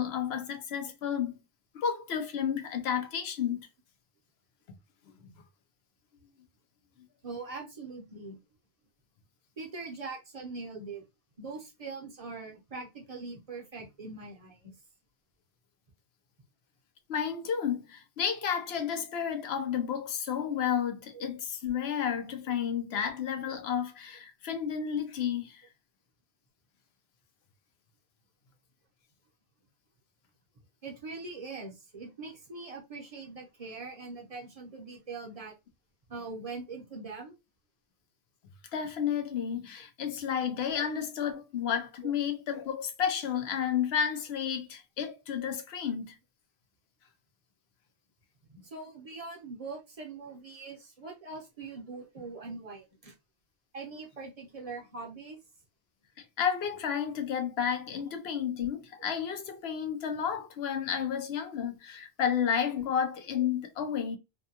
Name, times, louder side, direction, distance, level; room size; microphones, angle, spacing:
voice 1, 0.0-1.4 1.7-3.7 5.2-5.3 17.1-25.6 38.7-46.2 56.4-64.2, left 8 dB, 75° left, 0.8 m, -31 dB
voice 2, 7.2-8.4 9.6-11.0 11.4-14.7 22.9-23.0 30.8-35.5 36.1-37.4 48.5-53.1 53.7-55.4, right 3 dB, 40° right, 0.6 m, -42 dB
2.6 x 2.1 x 2.7 m
omnidirectional pair, 1.1 m